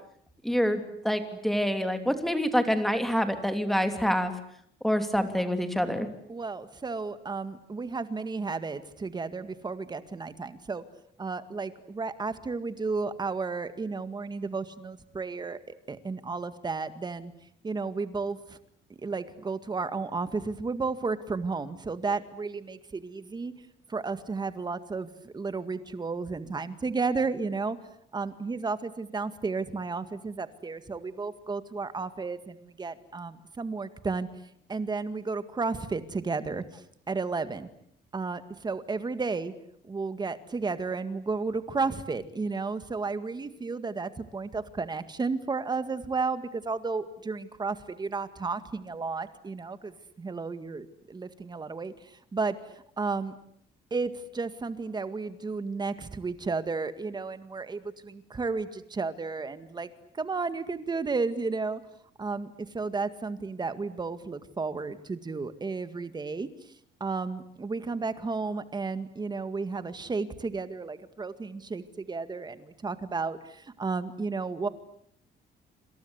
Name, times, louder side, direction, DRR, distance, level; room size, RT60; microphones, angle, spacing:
voice 1, 0.4-4.3 4.8-6.1, equal, ahead, 7 dB, 3.1 m, -26 dB
voice 2, 6.3-10.8 11.2-17.3 17.6-18.6 19.0-23.5 23.9-27.8 28.1-34.3 34.7-37.7 38.1-39.5 39.8-53.3 53.9-59.9 60.1-61.8 62.2-66.7 67.0-74.7, right 4 dB, 20° right, 11 dB, 2.0 m, -33 dB
27.0 x 27.0 x 8.2 m, 0.69 s
cardioid pair, 155°, 19 cm